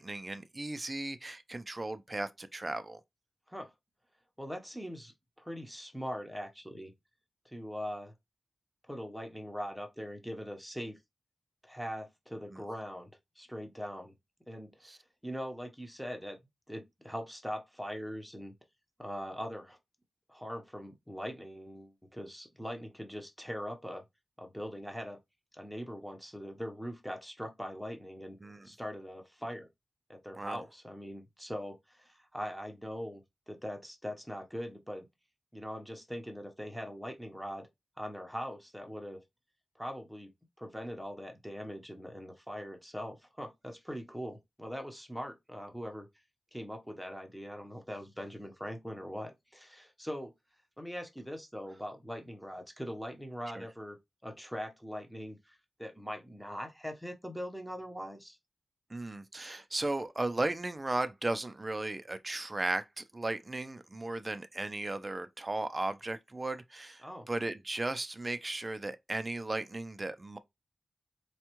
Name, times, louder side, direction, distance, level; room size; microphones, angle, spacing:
voice 1, 0.0-3.0 12.5-12.6 14.8-15.0 28.4-28.7 30.3-30.6 53.5-53.6 58.9-70.4, right 2 dB, 25° right, 0.5 m, -36 dB
voice 2, 4.4-6.9 7.4-8.1 8.9-11.0 11.6-14.2 14.5-14.9 15.2-16.4 16.7-18.5 19.0-19.8 20.3-24.0 24.4-25.2 25.5-28.4 28.6-29.7 30.1-33.2 33.5-35.1 35.5-37.7 38.0-39.2 39.8-40.3 40.6-46.1 46.5-50.3 50.8-54.0 54.2-58.4 67.0-67.3, equal, ahead, 0.8 m, -41 dB
4.4 x 2.3 x 2.9 m
wide cardioid pair, 100°, 0 cm